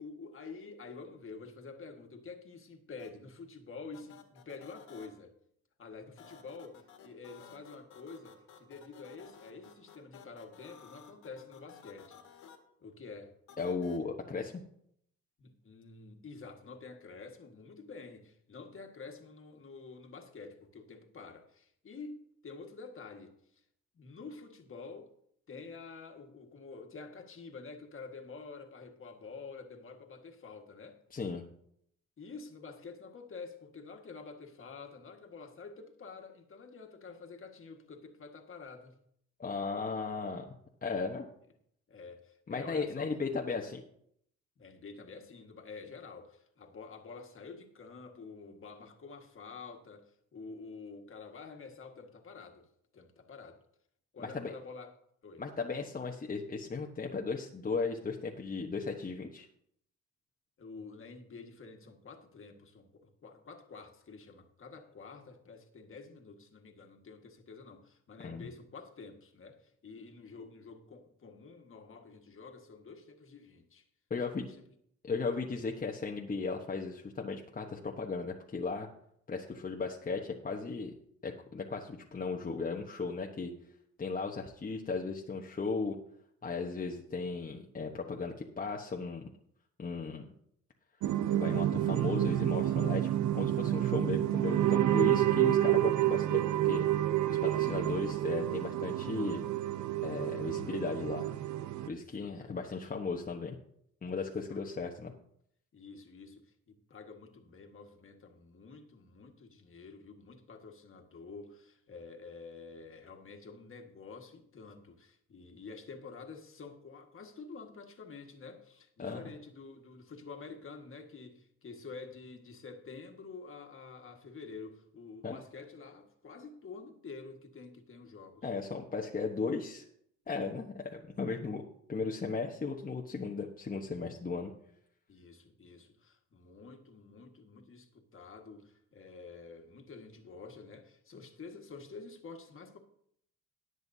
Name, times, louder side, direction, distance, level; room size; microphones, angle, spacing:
voice 1, 0.0-5.3 5.8-12.2 12.8-13.3 15.4-23.6 23.9-25.1 25.5-31.0 32.2-39.0 39.7-39.8 41.9-43.1 44.6-52.7 52.9-53.6 54.1-54.9 55.2-55.4 60.6-73.9 74.4-74.6 75.5-75.6 101.9-102.9 104.1-104.6 105.7-128.5 135.1-142.8, left 4 dB, 45° left, 1.7 m, -49 dB
sound 1, 3.0-3.1 3.9-5.1 6.2-12.6 13.5-14.0, left 7 dB, 85° left, 2.0 m, -54 dB
voice 2, 13.6-14.5 31.1-31.4 39.4-40.5 40.8-41.3 42.5-43.8 54.2-54.5 55.4-59.5 68.2-68.5 74.1-74.5 75.0-78.9 79.3-80.9 81.2-83.5 84.0-85.9 86.4-89.3 89.8-90.3 91.3-99.4 100.0-101.3 101.9-103.6 104.0-105.1 119.0-119.2 125.2-125.4 128.4-129.8 130.3-131.6 131.9-134.5, left 4 dB, 30° left, 1.1 m, -36 dB
sound 2, 91.0-101.9, right 12 dB, 75° right, 0.6 m, -29 dB
19.0 x 8.0 x 2.8 m
cardioid pair, 90°, 30 cm